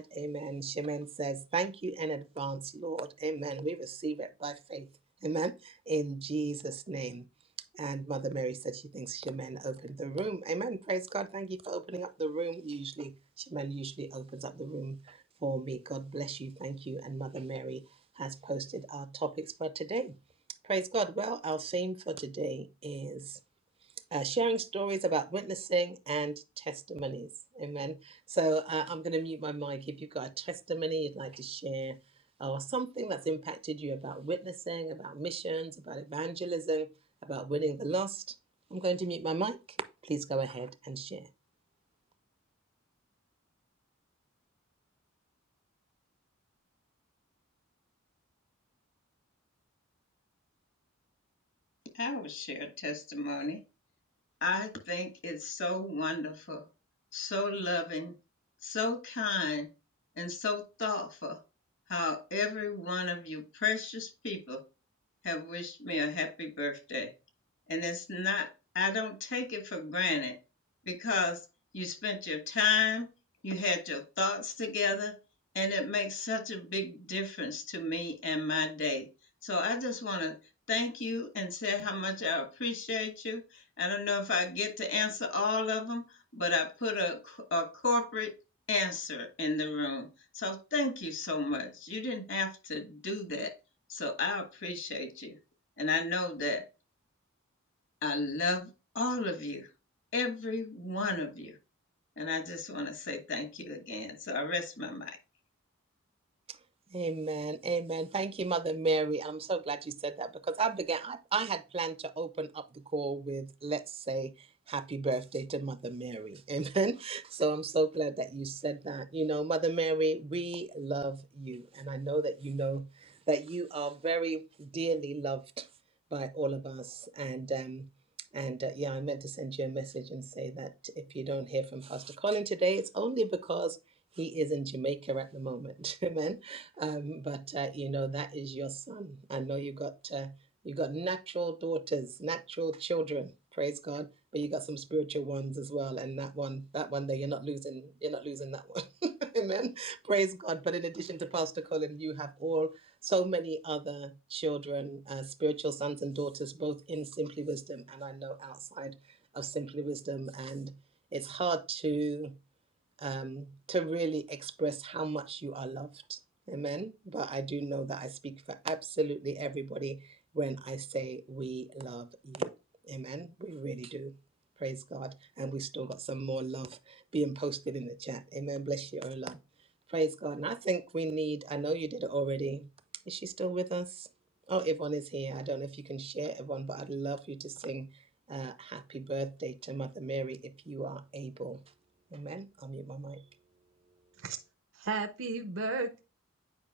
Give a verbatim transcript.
Amen. Shemin says, thank you in advance, Lord. Amen. We receive it by faith. Amen. In Jesus' name. And Mother Mary said she thinks Shemin opened the room. Amen. Praise God. Thank you for opening up the room. Usually, Shemin usually opens up the room for me. God bless you. Thank you. And Mother Mary has posted our topics for today. Praise God. Well, our theme for today is Uh, sharing stories about witnessing and testimonies. Amen. So uh, I'm going to mute my mic. If you've got a testimony you'd like to share or something that's impacted you about witnessing, about missions, about evangelism, about winning the lost, I'm going to mute my mic. Please go ahead and share. I will share a testimony. I think it's so wonderful, so loving, so kind, and so thoughtful how every one of you precious people have wished me a happy birthday. And it's not, I don't take it for granted because you spent your time, you had your thoughts together, and it makes such a big difference to me and my day. So I just want to thank you and say how much I appreciate you. I don't know if I get to answer all of them, but I put a, a corporate answer in the room. So thank you so much. You didn't have to do that. So I appreciate you. And I know that I love all of you, every one of you. And I just want to say thank you again. So I rest my mic. Amen. Amen. Thank you, Mother Mary. I'm so glad you said that because I began, I, I had planned to open up the call with, let's say, happy birthday to Mother Mary. Amen. So I'm so glad that you said that. You know, Mother Mary, we love you. And I know that you know that you are very dearly loved by all of us. And, um, and uh, yeah, I meant to send you a message and say that if you don't hear from Pastor Colin today, it's only because he is in Jamaica at the moment. Amen. Um, but, uh, you know, that is your son. I know you got uh, you got natural daughters, natural children. Praise God. But you got some spiritual ones as well. And that one, that one there, you're not losing, you're not losing that one. Amen. Praise God. But in addition to Pastor Colin, you have all so many other children, uh, spiritual sons and daughters, both in Simply Wisdom and I know outside of Simply Wisdom. And it's hard to... Um, to really express how much you are loved. Amen. But I do know that I speak for absolutely everybody when I say we love you. Amen. We really do. Praise God. And we still got some more love being posted in the chat. Amen. Bless you, Ola. Praise God. And I think we need, I know you did it already. Is she still with us? Oh, Yvonne is here. I don't know if you can share, Yvonne, but I'd love you to sing uh, happy birthday to Mother Mary if you are able. Amen. I'll mute my mic. Happy birthday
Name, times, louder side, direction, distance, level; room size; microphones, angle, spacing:
voice 1, 0.0-4.9 5.2-7.3 7.7-17.8 18.2-20.2 20.6-23.4 24.1-32.0 32.4-36.9 37.2-38.4 38.7-39.6 40.0-41.3 106.5-106.6 106.9-125.7 126.1-127.9 128.3-133.8 134.2-140.4 140.6-159.0 159.3-160.8 161.1-162.4 163.0-166.2 166.5-172.5 172.9-174.2 174.6-179.4 179.9-182.7 183.1-184.1 184.5-188.0 188.3-191.6 192.1-193.3, right 3 dB, 30° right, 0.4 m, -34 dB
voice 2, 51.9-53.6 54.4-56.6 57.1-58.1 58.6-59.7 60.2-61.4 61.9-64.6 65.2-67.1 67.7-70.4 70.9-71.4 71.7-73.1 73.4-75.2 75.5-79.1 79.4-80.4 80.7-86.0 86.3-88.3 88.7-90.1 90.3-93.5 93.9-95.4 95.8-96.6 98.0-98.7 98.9-99.7 100.1-101.6 102.2-105.2, left 3 dB, 65° left, 1.5 m, -33 dB
voice 3, 194.8-196.0, right 3 dB, 75° right, 0.7 m, -33 dB
8.8 x 4.9 x 2.4 m
head